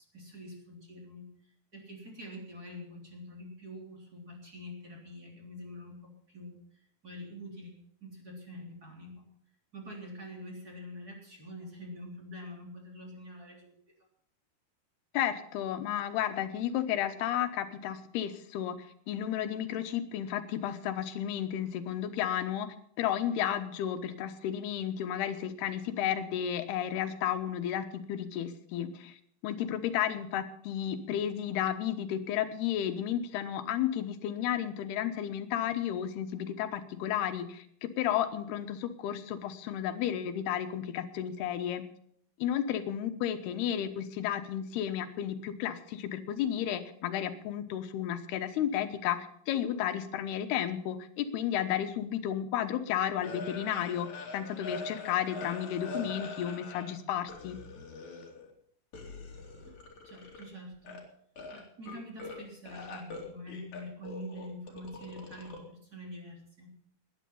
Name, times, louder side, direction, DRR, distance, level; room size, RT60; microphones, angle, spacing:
voice 1, 0.1-1.3 1.7-6.6 7.0-9.3 9.7-13.8 59.6-59.8 60.0-61.0 61.5-66.7, equal, 25° right, 0 dB, 3.7 m, -45 dB
voice 2, 15.1-29.2 29.4-41.8 42.4-57.6, left 10 dB, 85° left, 9 dB, 3.1 m, -33 dB
sound 1, 53.2-57.0 57.3-58.5 58.9-60.5 60.7-61.0 61.4-62.4 62.7-65.6, left 3 dB, 50° left, 4.0 m, -43 dB
19.0 x 10.5 x 5.5 m, 0.66 s
omnidirectional pair, 4.5 m